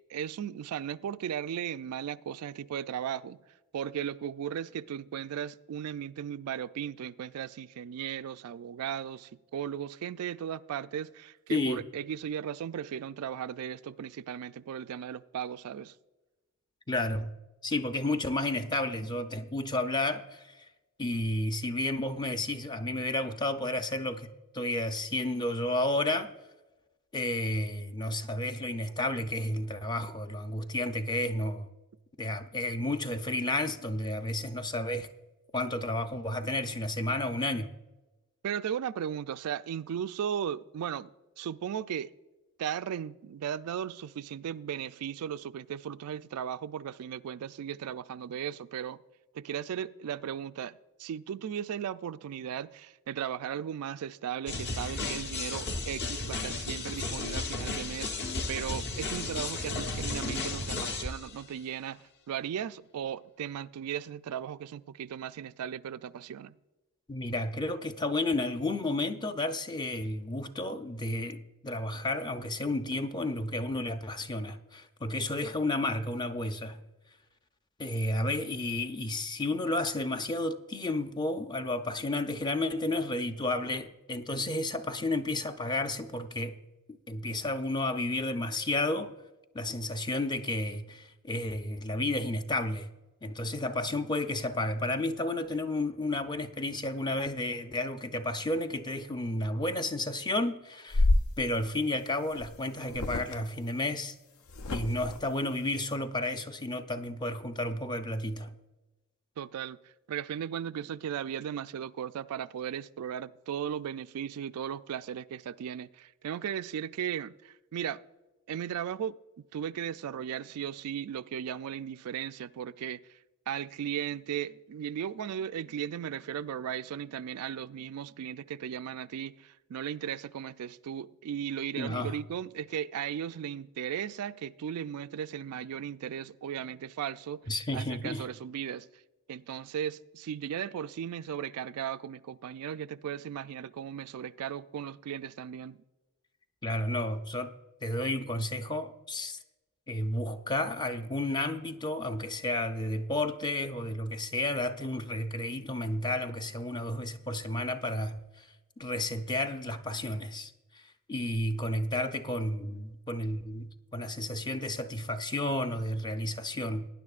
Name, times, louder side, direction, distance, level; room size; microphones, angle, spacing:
voice 1, 0.1-3.4 3.7-15.9 38.4-41.1 41.4-42.1 42.6-49.0 49.3-66.6 109.4-118.0 118.5-119.2 119.5-123.0 123.5-137.4 137.7-138.9 139.3-145.8, right 9 dB, 90° right, 0.3 m, -36 dB
voice 2, 11.5-11.8 16.9-17.3 17.6-20.5 21.0-26.3 27.1-31.7 32.2-35.1 35.5-37.7 67.1-76.8 77.8-86.6 86.9-89.1 89.5-92.9 93.2-101.1 101.4-104.1 104.7-108.5 131.8-132.2 137.5-138.3 146.6-147.5 147.8-149.4 149.9-158.2 158.8-160.5 161.1-166.9, left 1 dB, 20° left, 0.5 m, -32 dB
Heavy Retro Beat, 54.5-61.4, left 3 dB, 50° left, 1.0 m, -34 dB
sound 1, 100.9-101.3 102.4-102.5 102.9-103.4 104.5-105.2, left 2 dB, 70° left, 0.6 m, -27 dB
18.5 x 10.0 x 2.4 m
head